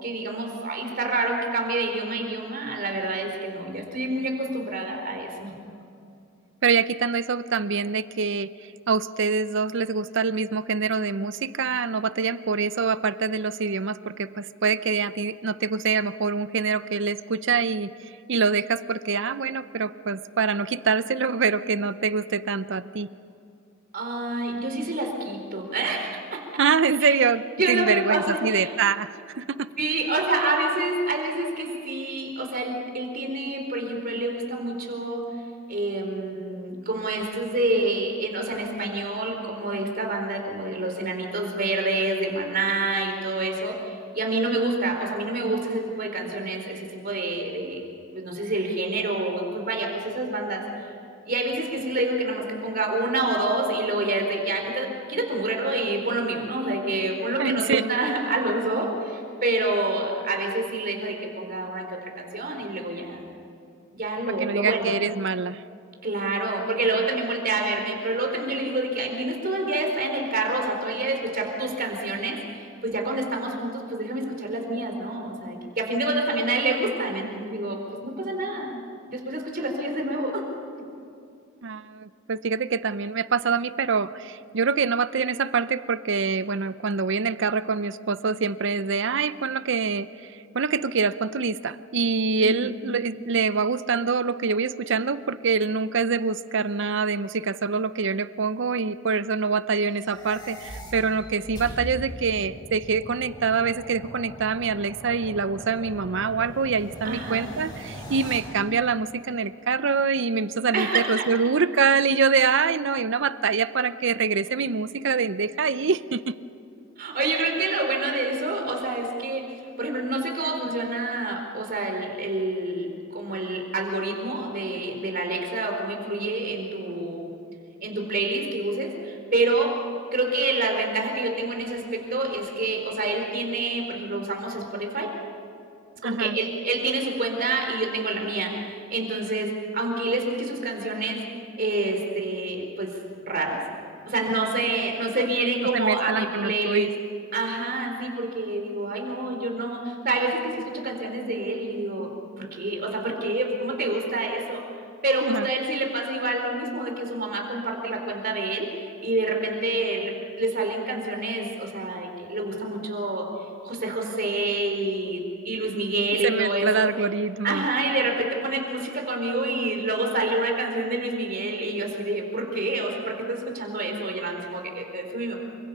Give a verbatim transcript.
que digamos: "Ay, está raro que cambie de idioma a idioma", la verdad es que no, ya estoy muy acostumbrada a eso. Pero ya quitando eso también de que a ustedes dos les gusta el mismo género de música, ¿no batallan por eso, aparte de los idiomas? Porque, pues, puede que a ti no te guste, a lo mejor, un género que él escucha y y lo dejas porque, ah, bueno, pero, pues, para no quitárselo, pero que no te guste tanto a ti. Ay, yo sí se las quito. Ah, ¿en serio? Yo no me Sinvergüenza, así de ta. Sí, o sea, a veces hay veces que sí, o sea, él él tiene, por ejemplo, a él le gusta mucho, em, como estos de, en o sea, en español, como de esta banda, como de Los Enanitos Verdes, de Maná y todo eso, y a mí no me gusta, o sea, a mí no me gusta ese tipo de canciones, ese tipo de de, pues, no sé si el género, pues vaya, pues esas bandas. Y hay veces que sí le digo que nomás que ponga una o dos y luego ya es de: "Ya, quita quita tu mugre y pon lo mío", ¿no? O sea, que pon lo que nos Sí. gusta a los dos, pero a veces sí le dejo de que ponga una que otra canción y luego ya ya Para que lo no lo diga que bueno. eres mala. Claro, porque luego también voltea a verme, pero luego también yo le digo de que: "Ay, vienes todo el día de estar en el carro, o sea, todo el día de escuchar tus canciones, pues ya cuando estamos juntos, pues déjame escuchar las mías", ¿no? O sea, que que a fin de cuentas también a él le gustan, entonces digo: "Pues no pasa nada, después escucha las tuyas de nuevo". Ah, pues fíjate que también me ha pasado a mí, pero yo creo que no batallo en esa parte porque, bueno, cuando voy en el carro con mi esposo siempre es de: "Ay, pon lo que pon lo que tú quieras, pon tu lista". Y él Ujú. le le va gustando lo que yo voy escuchando, porque él nunca es de buscar nada de música, solo lo que yo le pongo y por eso no batallo en esa parte. Pero en lo que sí batallo es de que dejé conectada, a veces que dejo conectada mi Alexa y la usa mi mamá o algo, y ahí está mi cuenta, Ajá. y me cambia la música en el carro y me empieza a salir de Rocío Dúrcal, y yo de: "Ay, no", y una batalla para que regrese mi música de: "Deja ahí". Oye, yo creo que lo bueno de eso, o sea, es que, por ejemplo, no sé cómo funciona, o sea, el el como el algoritmo de de la Alexa o cómo influye en tu en tu playlist que uses, pero creo que la ventaja que yo tengo en ese aspecto es que, o sea, él tiene, por ejemplo, usamos Spotify, es como que Ajá. él él tiene su cuenta y yo tengo la mía. Entonces, aunque él escuche sus canciones, este, pues, raras, o sea, no se no se vienen No se como a mi mezclan con las tuyas. playlist. Ajá, sí, porque digo: "Ay, no, yo no". O sea, hay veces que sí escucho canciones de él y digo: "¿Por qué? O sea, ¿por qué? ¿Cómo te gusta eso?". Pero justo a Ajá. él sí le pasa igual lo mismo, de que su mamá comparte la cuenta de él y de repente le le salen canciones, o sea, de que le gusta mucho José José y y Luis Y Miguel se y todo mezcla el eso. algoritmo. Ajá, y de repente pone música conmigo y luego sale una canción de Luis Miguel y yo así de: "¿Por qué? O sea, ¿por qué estás escuchando eso?". Y ya nada más como que: "E es mi mamá".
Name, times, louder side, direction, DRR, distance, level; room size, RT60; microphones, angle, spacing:
voice 1, 0.0-5.5 23.9-26.4 27.0-27.1 27.6-28.7 29.8-35.2 35.7-47.8 48.1-50.6 51.3-63.3 63.9-65.0 66.0-78.8 79.1-80.4 80.7-80.8 92.4-92.8 107.0-107.5 110.7-111.3 117.0-119.5 119.8-127.3 127.8-129.8 130.1-135.1 136.0-141.2 141.6-143.6 144.1-146.9 147.3-152.1 152.4-154.6 155.0-163.3 163.6-166.9 167.4-175.4, right 2 dB, 50° right, 3 dB, 4.3 m, -27 dB
voice 2, 6.6-8.5 8.9-17.9 18.3-23.1 26.6-29.7 57.4-57.9 64.4-65.6 81.6-90.1 90.5-116.3 136.0-136.4 145.7-146.9 155.2-155.5 166.2-167.6, right 5 dB, 65° right, 15 dB, 0.7 m, -25 dB
sound 1, 99.9-108.4, equal, 25° left, 7.9 m, -40 dB
28.0 x 24.5 x 5.6 m, 2.5 s
head